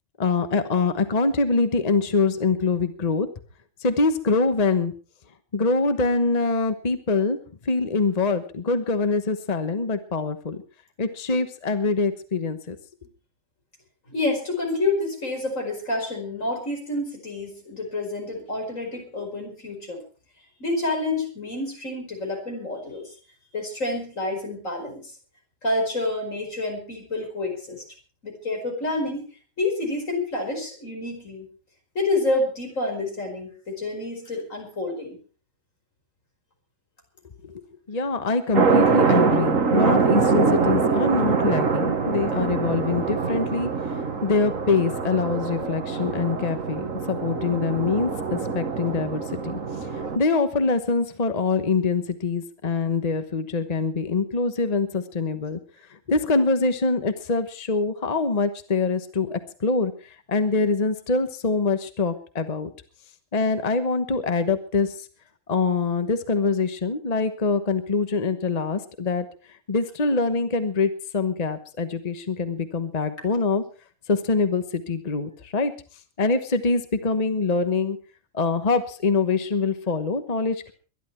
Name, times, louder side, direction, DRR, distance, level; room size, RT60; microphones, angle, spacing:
voice 1, 0.2-3.3 3.8-4.9 5.5-7.4 7.6-10.6 11.0-12.8 37.5-55.6 55.9-62.7 63.3-65.1 65.5-69.2 69.7-73.6 74.1-75.7 76.2-78.0 78.3-80.7, left 4 dB, 35° left, 10 dB, 1.2 m, -24 dB
voice 2, 14.1-20.0 20.6-23.1 23.5-25.1 25.6-27.8 28.2-29.3 29.6-31.5 32.0-35.2, left 2 dB, 85° left, 2 dB, 5.5 m, -28 dB
sound 1, 38.5-50.2, right 5 dB, 90° right, 2.0 m, -24 dB
23.0 x 11.0 x 4.5 m, 0.38 s
omnidirectional pair, 1.3 m